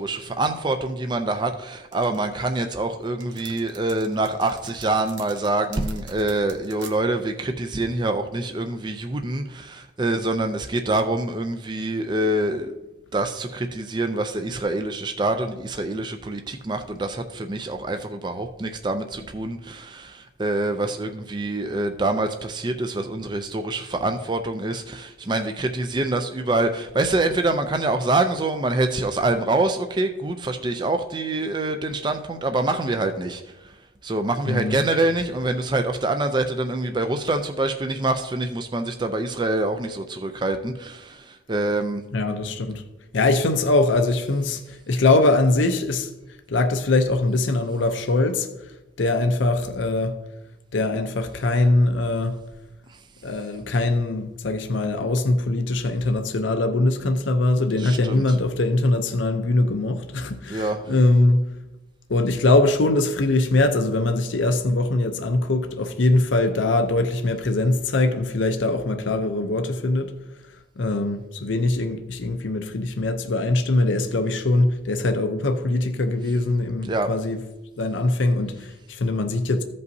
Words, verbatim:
Verantwortung, die man da hat, aber man kann jetzt auch irgendwie äh, nach achtzig Jahren mal sagen, äh, jo Leute, wir kritisieren hier auch nicht irgendwie Juden, äh, sondern es geht darum, irgendwie äh, das zu kritisieren, was der israelische Staat und die israelische Politik macht, und das hat für mich auch einfach überhaupt nichts damit zu tun, äh, was irgendwie äh, damals passiert ist, was unsere historische Verantwortung ist. Ich meine, wir kritisieren das überall. Weißt du, entweder man kann ja auch sagen, so, man hält sich aus allem raus, okay, gut, verstehe ich auch die, äh, den Standpunkt, aber machen wir halt nicht. So, machen wir halt generell nicht, und wenn du es halt auf der anderen Seite dann irgendwie bei Russland zum Beispiel nicht machst, finde ich, muss man sich da bei Israel auch nicht so zurückhalten. Ähm, ja, das stimmt. Ja, ich finde es auch, also ich finde es, ich glaube an sich ist, lag das vielleicht auch ein bisschen an Olaf Scholz, der einfach, äh, der einfach kein, äh, äh, kein, sag ich mal, außenpolitischer internationaler Bundeskanzler war, so den hat ja niemand auf der internationalen Bühne gemocht. Ja. ähm, und ich glaube schon, dass Friedrich Merz, also wenn man sich die ersten Wochen jetzt anguckt, auf jeden Fall da deutlich mehr Präsenz zeigt und vielleicht da auch mal klarere Worte findet. Ähm, so wenig ich irgendwie mit Friedrich Merz übereinstimme, der ist, glaube ich, schon, der ist halt Europapolitiker gewesen im ja. quasi seinen Anfängen, und ich finde, man sieht jetzt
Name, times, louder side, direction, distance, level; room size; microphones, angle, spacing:
voice 1, 0.0-12.7 13.1-33.8 34.0-42.0 52.9-53.0 57.8-58.2 60.5-60.9 76.8-77.1, right 2 dB, 25° right, 0.4 m, -25 dB
sound 1, 1.9-6.9, right 6 dB, 70° right, 1.0 m, -44 dB
voice 2, 34.5-34.8 42.1-42.8 43.1-46.1 46.5-48.7 49.0-50.1 50.7-52.4 53.2-61.5 62.1-70.1 70.8-77.4 77.8-79.6, left 2 dB, 75° left, 0.6 m, -22 dB
15.0 x 5.4 x 2.7 m
head